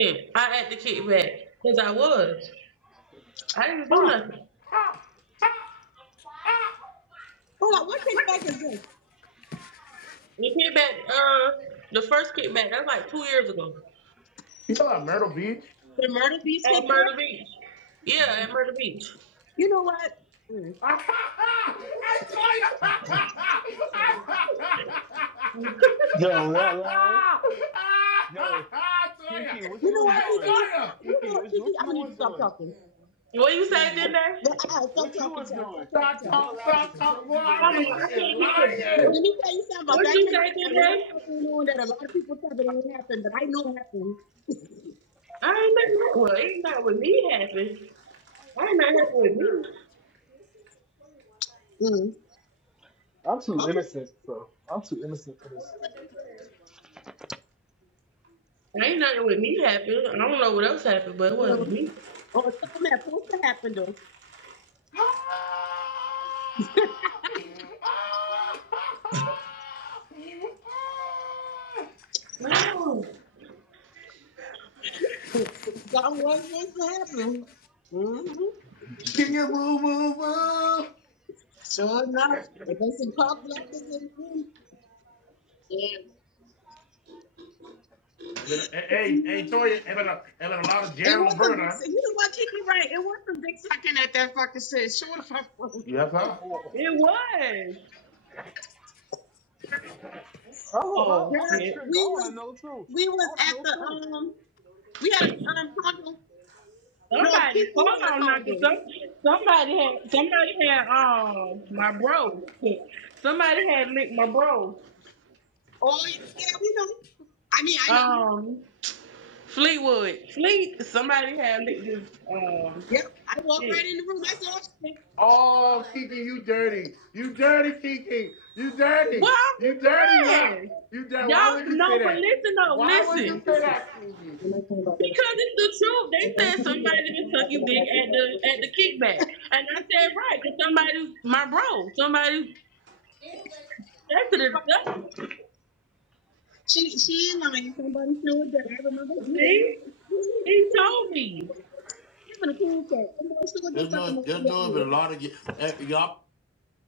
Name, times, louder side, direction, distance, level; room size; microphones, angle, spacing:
voice 1, 0.0-2.7 3.5-4.2 10.4-13.9 16.6-19.2 24.5-24.6 25.5-26.2 33.3-34.4 37.6-39.2 39.9-41.5 45.4-47.9 48.6-49.8 58.7-61.9 69.1-69.4 72.4-73.2 73.4-73.6 74.0-74.1 74.4-75.0 79.0-79.1 96.7-97.7 101.0-101.7 104.9-105.5 107.1-114.8 117.9-122.9 123.6-123.8 129.2-130.8 131.2-133.3 135.1-139.2 139.5-142.5 144.1-144.9 149.3-149.8 150.5-151.5, right 6 dB, 90° right, 0.5 m, -23 dB
voice 2, 2.8-3.5 6.0-6.5 6.8-7.4 9.4-10.0 13.2-13.3 21.1-21.3 21.7-22.0 23.1-23.2 23.8-24.2 26.1-27.2 28.3-28.6 29.3-30.5 31.0-32.4 33.9-34.1 35.0-35.9 36.5-37.9 45.3-45.4 53.2-55.6 56.9-57.3 71.1-71.5 78.9-79.1 82.3-82.4 86.4-86.8 96.4-96.6 98.3-98.5 99.8-100.3 100.7-102.9 103.2-104.0 144.9-145.4 147.4-147.5 151.8-152.4 155.5-155.9, equal, 5° right, 0.4 m, -35 dB
voice 3, 4.7-5.1 5.4-5.8 6.4-6.9 8.1-8.6 9.6-10.2 14.8-15.5 20.8-25.7 26.1-29.8 30.1-31.4 35.9-39.1 64.9-66.8 67.3-71.9 74.9-75.4 79.2-80.9 88.5-91.8 95.9-96.4 99.7-99.9 111.7-111.8 125.2-126.9 127.2-129.3 129.6-130.5 130.9-132.2 132.7-134.4 153.7-156.1, left 4 dB, 50° left, 0.8 m, -25 dB
voice 4, 7.6-8.8 14.6-14.7 16.0-17.1 19.6-20.1 20.5-20.8 29.8-30.7 31.1-32.7 34.4-35.8 36.2-36.3 38.9-40.4 40.7-41.0 41.3-44.2 44.5-44.9 48.9-49.0 51.8-52.1 53.6-53.7 55.7-55.9 61.4-61.6 62.3-63.9 66.6-67.4 74.9-75.5 75.9-77.5 77.9-78.5 79.1-79.2 81.6-82.4 82.7-84.4 85.7-86.1 88.5-89.6 90.6-90.7 91.0-95.8 101.3-102.3 102.9-104.3 105.0-106.2 107.2-108.7 115.8-117.0 117.5-118.1 122.9-123.0 123.4-125.0 133.1-133.7 134.4-135.1 136.2-138.2 139.2-139.3 139.9-140.0 146.7-149.4 150.1-150.9 152.4-154.9, left 6 dB, 75° left, 0.5 m, -26 dB
voice 5, 14.7-16.2 21.9-22.3 22.6-22.7 23.2-23.3 32.0-33.1 55.9-56.5 67.9-68.0 83.0-84.3 87.1-87.7 88.2-88.6 89.5-90.1 100.4-100.5 121.7-122.1 125.5-127.1 143.2-143.7 144.3-144.4, right 1 dB, 60° right, 3.6 m, -45 dB
voice 6, 23.9-24.3 35.1-35.2 41.6-41.8 45.3-45.4 47.9-48.7 50.3-50.7 51.0-52.0 55.4-56.0 56.3-57.1 58.2-58.4 61.5-63.0 63.3-63.4 63.8-64.7 65.0-65.2 66.2-66.5 68.3-68.6 69.8-70.0 70.7-71.0 71.4-71.6 72.3-73.1 79.0-79.3 81.5-81.7 82.2-82.6 83.3-83.4 84.2-84.3 84.7-85.6 89.6-89.9 90.6-90.8 92.0-92.7 102.7-102.8 104.0-105.1 105.4-106.0 106.3-106.9 108.3-108.4 108.7-108.8 109.7-110.4 111.0-111.4 111.8-112.4 113.1-113.3 115.7-115.8 116.1-116.6 122.5-123.1 124.2-124.6 125.0-125.2 127.3-127.5 128.2-129.0 131.0-131.3 133.5-134.6 142.9-143.2 152.4-152.9, right 3 dB, 75° right, 3.3 m, -50 dB
9.8 x 6.0 x 2.6 m
head